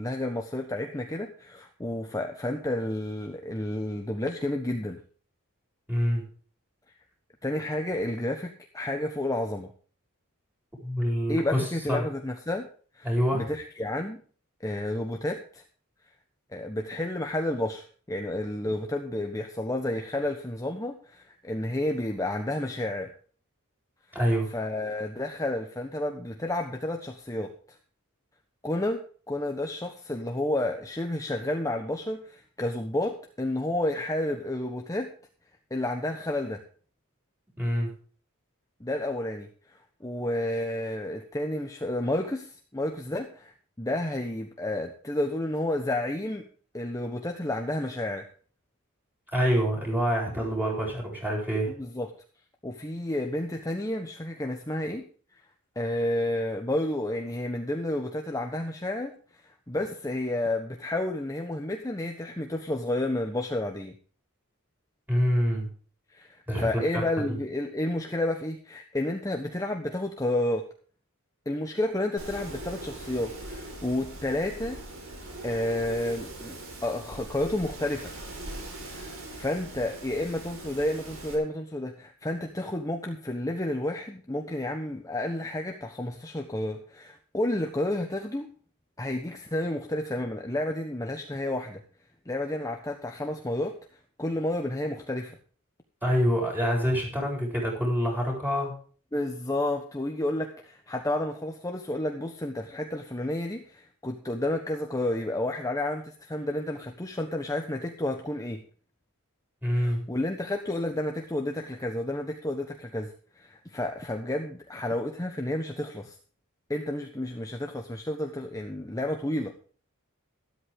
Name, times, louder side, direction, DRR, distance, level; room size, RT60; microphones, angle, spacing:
voice 1, 0.0-5.0 7.4-9.7 11.3-12.7 12.9-14.2 14.6-15.6 16.5-23.1 24.5-27.8 28.6-35.1 35.7-36.6 38.8-46.5 46.7-48.3 51.7-52.1 52.6-55.1 55.7-63.9 66.1-70.7 71.4-74.8 75.4-78.1 78.8-88.5 89.0-91.8 92.2-93.8 94.2-95.4 99.1-108.6 109.7-116.1 116.7-119.5, left 1 dB, 15° left, 3 dB, 1.2 m, -31 dB
voice 2, 5.9-6.2 10.8-12.0 13.0-13.4 24.1-24.5 37.6-37.9 49.3-51.7 65.1-65.7 66.5-67.4 96.0-98.7 109.6-110.1, equal, 10° right, -2 dB, 7.5 m, -26 dB
Wind, 72.2-81.3, right 1 dB, 65° right, 4.7 m, -41 dB
13.5 x 13.0 x 3.7 m, 0.43 s
head